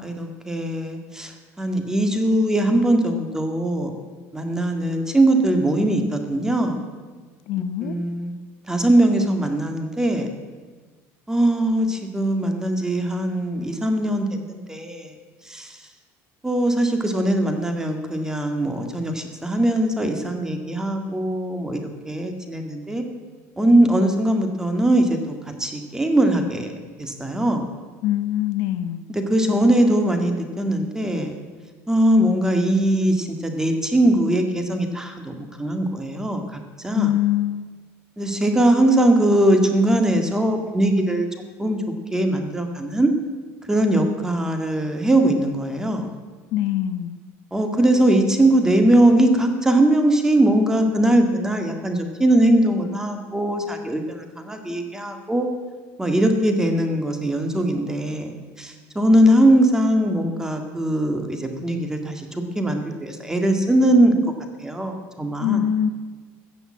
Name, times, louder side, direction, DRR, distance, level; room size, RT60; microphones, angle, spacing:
voice 1, 0.0-1.3 1.6-3.9 4.3-6.8 7.8-8.3 8.7-10.3 11.3-15.1 15.5-15.8 16.4-23.0 23.6-26.7 27.0-27.7 29.1-31.3 31.9-37.1 38.2-41.3 41.6-41.8 42.1-43.1 43.7-46.1 47.5-55.5 56.0-64.2 64.6-65.7, right 1 dB, 10° right, 5 dB, 1.8 m, -21 dB
voice 2, 7.5-7.9 28.0-29.0 36.9-37.6 46.5-47.1 65.4-65.9, left 12 dB, 70° left, 11 dB, 0.9 m, -23 dB
15.0 x 6.9 x 8.6 m, 1.4 s
cardioid pair, 120°, 6 cm